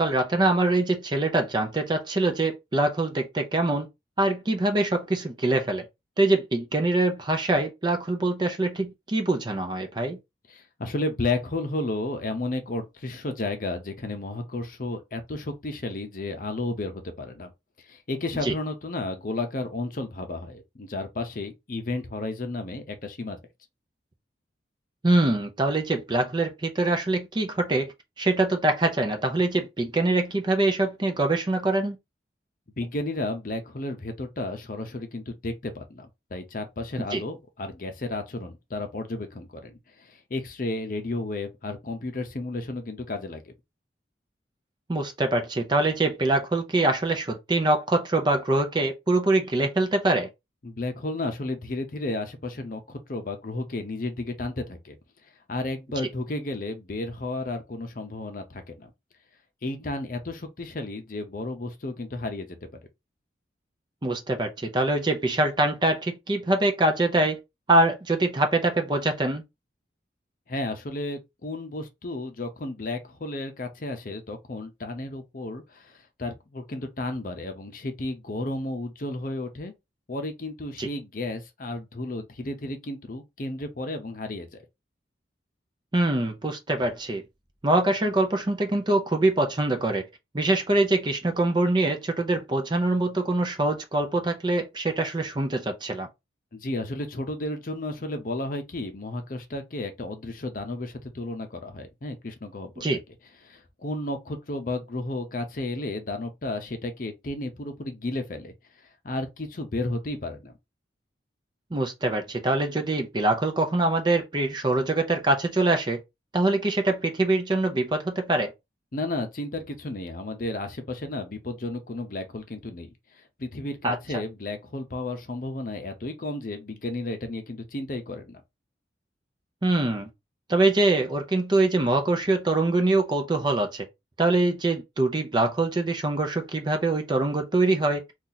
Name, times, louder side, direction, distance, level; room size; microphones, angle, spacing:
voice 1, 0.0-3.9 4.2-5.9 6.2-10.2 18.4-18.5 25.0-32.0 37.1-37.2 44.9-50.3 64.0-67.4 67.7-69.4 80.8-80.9 85.9-87.2 87.6-90.1 90.3-96.1 102.8-103.0 111.7-116.0 116.3-118.5 123.8-124.2 129.6-130.1 130.5-133.9 134.2-138.0, right 2 dB, 25° right, 0.5 m, -24 dB
voice 2, 10.5-17.5 17.9-23.4 32.8-43.5 50.6-55.0 55.5-58.9 59.6-62.7 70.5-79.7 80.1-84.6 96.5-102.8 103.4-108.5 109.0-110.5 118.9-128.4, left 2 dB, 45° left, 0.6 m, -33 dB
2.8 x 2.5 x 3.9 m
head